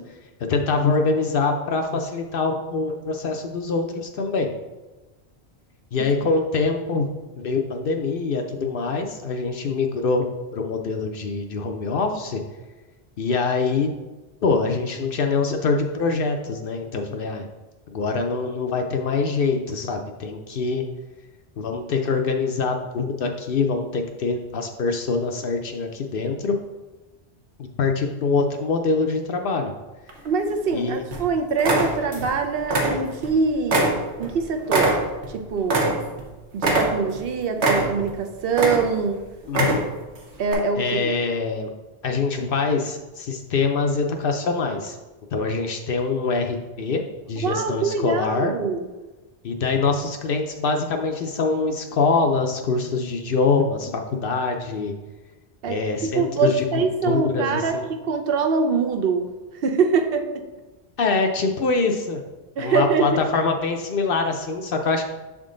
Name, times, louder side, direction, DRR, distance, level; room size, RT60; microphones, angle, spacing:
voice 1, 0.5-4.5 5.9-7.1 7.4-10.3 10.5-12.4 13.2-13.9 14.4-17.5 17.9-20.8 21.6-26.6 27.6-29.7 30.7-31.0 32.2-32.3 39.5-39.8 40.8-41.7 42.0-45.0 45.3-47.0 47.3-48.5 49.4-54.9 55.7-57.9 61.0-62.2 62.6-65.1, left 4 dB, 60° left, 4 dB, 0.7 m, -24 dB
sound 1, 30.1-30.7 31.1-31.3 31.6-32.3 32.6-33.3 33.7-36.3 36.6-37.2 37.6-38.1 38.5-39.1 39.4-40.0 40.5-40.6, right 2 dB, 90° right, 1.3 m, -22 dB
voice 2, 30.2-33.9 34.2-35.0 35.3-35.9 36.5-39.2 40.4-41.1 47.4-48.9 55.6-60.4 62.6-63.2, right 5 dB, 65° right, 6 dB, 0.8 m, -24 dB
7.2 x 3.7 x 3.8 m, 1.2 s
omnidirectional pair, 1.1 m